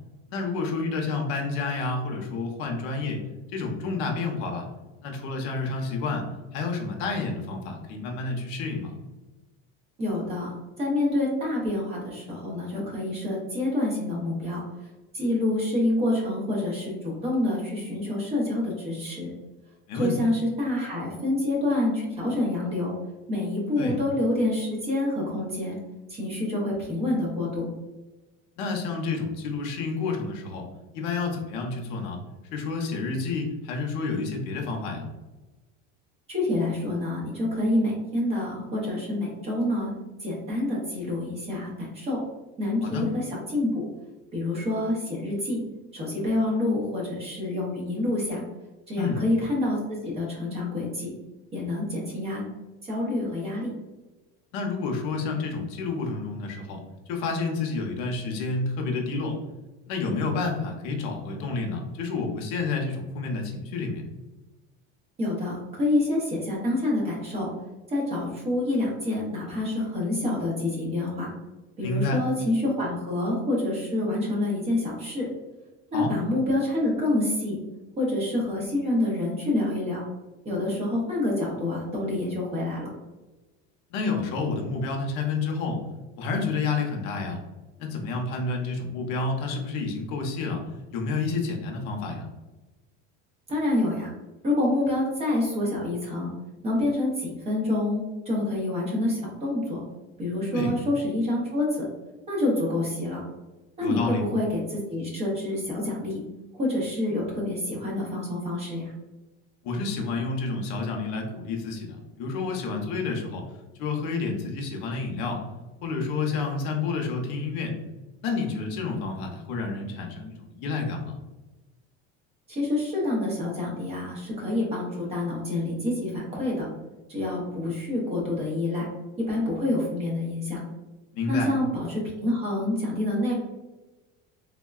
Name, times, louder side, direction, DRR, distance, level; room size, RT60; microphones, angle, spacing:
voice 1, 0.3-3.2 3.5-4.7 5.0-8.9 19.9-20.1 23.8-24.0 28.6-30.7 30.9-32.2 32.5-35.1 42.8-43.1 49.0-49.2 54.5-56.8 57.1-59.4 59.9-64.0 71.8-72.2 75.9-76.1 83.9-85.8 86.2-87.4 87.8-90.6 90.9-92.2 100.5-100.7 103.8-104.2 109.6-113.4 113.8-115.4 115.8-117.8 118.2-121.2 131.1-131.5, left 4 dB, 60° left, 2 dB, 0.6 m, -29 dB
voice 2, 10.0-14.6 15.1-19.3 20.0-22.9 23.3-25.8 26.1-27.7 36.3-39.9 40.2-42.2 42.6-43.9 44.3-45.6 45.9-48.4 48.9-51.1 51.5-52.4 52.8-53.7 65.2-67.5 67.9-71.3 71.8-75.3 75.9-77.6 78.0-80.1 80.4-82.9 93.5-94.1 94.4-96.3 96.6-99.8 100.2-101.8 102.3-103.2 103.8-106.2 106.5-108.9 122.5-126.7 127.1-128.9 129.2-130.6 131.3-133.3, left 1 dB, 20° right, -4 dB, 0.6 m, -27 dB
3.5 x 2.1 x 2.3 m, 1.1 s
cardioid pair, 175°, 31 cm